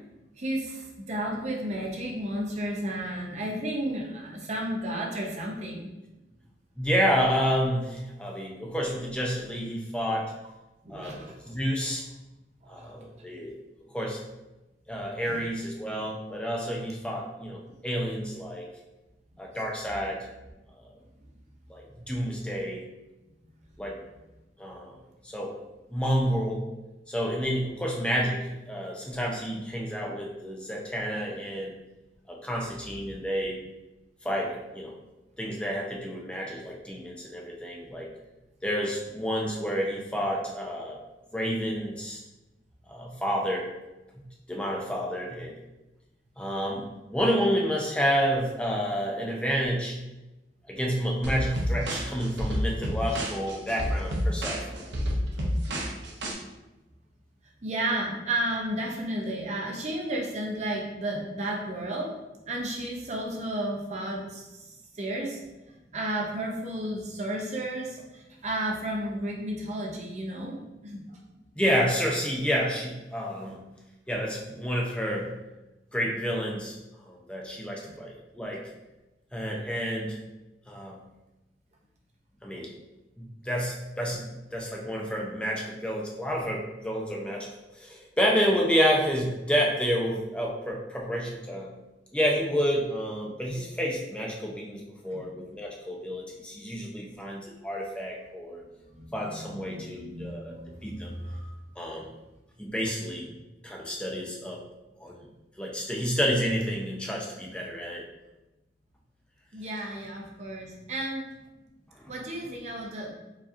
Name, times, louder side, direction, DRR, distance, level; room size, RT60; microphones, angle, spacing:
voice 1, 0.4-0.8 1.1-5.9 10.8-11.3 12.6-12.9 15.3-15.4 57.6-62.1 62.5-65.4 65.9-71.0 95.1-95.3 98.8-101.4 109.5-111.3 112.1-113.2, right 1 dB, 40° right, -1 dB, 0.6 m, -33 dB
voice 2, 6.8-10.3 10.9-11.2 11.4-12.0 12.7-13.5 13.9-14.2 14.9-18.7 19.4-20.3 21.7-22.8 23.8-24.0 24.6-25.0 25.2-25.6 25.9-26.6 27.1-31.7 32.3-33.6 34.2-35.0 35.4-38.1 38.6-41.0 41.3-42.2 42.9-43.7 44.5-45.6 46.4-46.9 47.1-50.0 50.7-54.7 71.6-73.6 74.1-75.3 75.9-76.8 77.1-78.6 79.3-80.2 80.7-81.0 82.4-82.7 83.2-87.5 87.8-91.7 92.1-98.6 99.1-100.6 100.8-101.1 101.8-102.1 102.6-103.3 103.6-104.6 105.0-105.2 105.6-108.0 112.0-112.1, equal, 5° left, -2 dB, 0.5 m, -29 dB
sound 1, 51.2-56.3, equal, 75° right, 0.8 m, -29 dB
4.7 x 2.8 x 2.5 m, 1.0 s
head